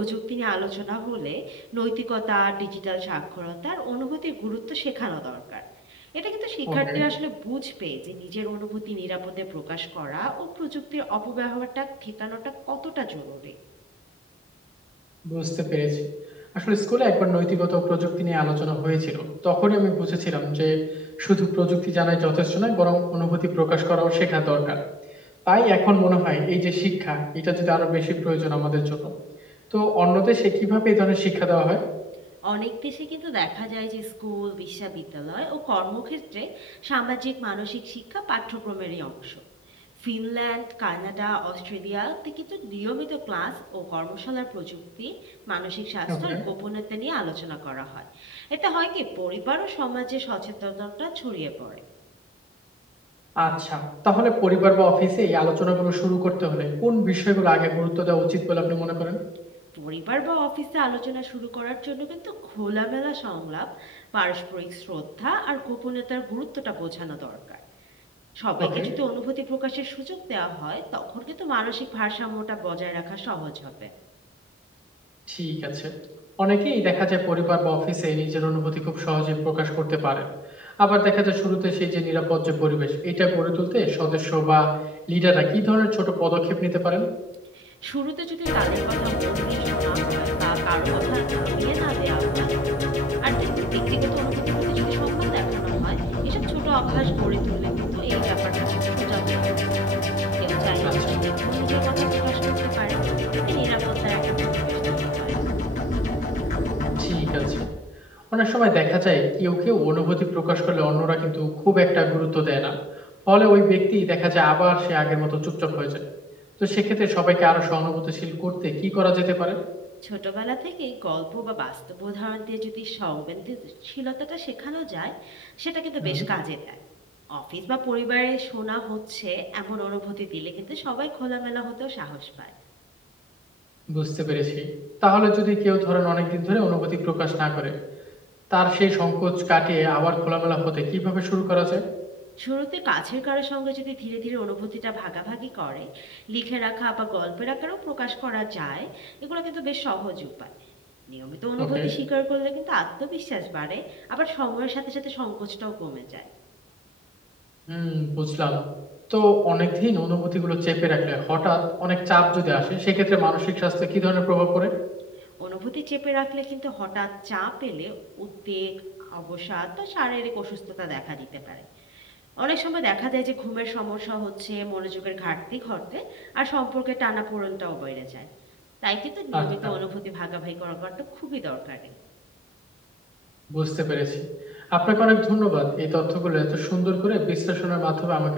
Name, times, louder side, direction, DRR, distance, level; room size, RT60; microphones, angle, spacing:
voice 1, 0.0-5.6 5.9-12.4 12.7-13.5 32.4-39.4 39.7-51.8 59.7-67.4 68.3-73.9 87.5-92.5 93.2-98.5 98.8-99.6 100.4-105.4 120.0-126.8 127.3-132.5 142.4-150.5 151.1-156.3 165.4-168.7 169.0-171.6 171.9-178.3 178.8-182.0, right 3 dB, 80° right, 6 dB, 0.9 m, -29 dB
voice 2, 6.7-7.0 15.2-16.0 16.5-20.8 21.2-24.8 25.5-29.1 29.7-31.8 46.1-46.4 53.4-59.2 68.6-68.9 75.3-75.9 76.4-80.2 80.5-84.7 85.1-87.1 96.9-97.1 100.8-100.9 107.0-107.7 108.3-112.8 113.3-115.9 116.6-119.6 126.0-126.2 133.9-134.7 135.0-137.7 138.5-141.8 151.6-151.9 157.7-158.6 159.1-164.7 179.3-179.7 183.5-184.2 184.5-188.3, equal, 10° right, -1 dB, 2.5 m, -22 dB
sound 1, 88.5-107.7, left 1 dB, 40° left, 1.2 m, -25 dB
13.5 x 13.5 x 2.6 m, 1.1 s
head